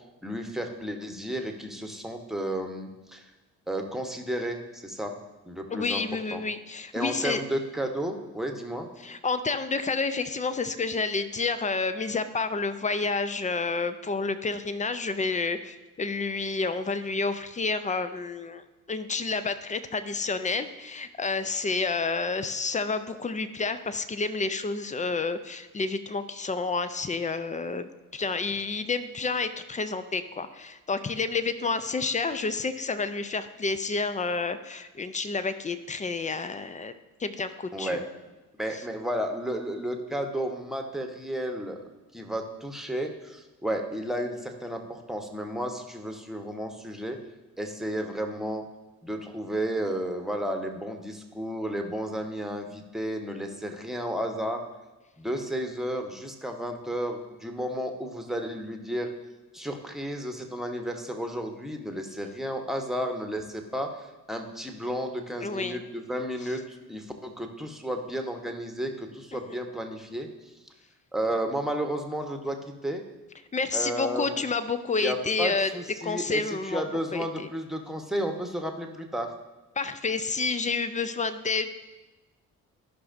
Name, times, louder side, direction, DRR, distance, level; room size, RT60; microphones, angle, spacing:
voice 1, 0.2-3.2 3.7-5.1 5.5-6.0 6.3-6.4 6.9-8.9 37.7-38.0 38.6-41.8 42.1-47.2 47.6-48.6 49.0-54.6 55.2-59.1 59.5-70.3 71.1-73.0 73.7-74.3 75.0-79.3, equal, ahead, 4 dB, 1.1 m, -32 dB
voice 2, 5.7-7.4 9.0-36.9 37.2-38.0 38.7-38.8 65.4-65.8 66.4-66.5 69.3-69.6 73.5-75.7 76.0-76.8 77.1-77.5 79.8-81.7, left 4 dB, 15° left, 11 dB, 0.5 m, -29 dB
13.5 x 5.8 x 2.6 m, 1.1 s
figure-of-eight pair, 45°, 44 cm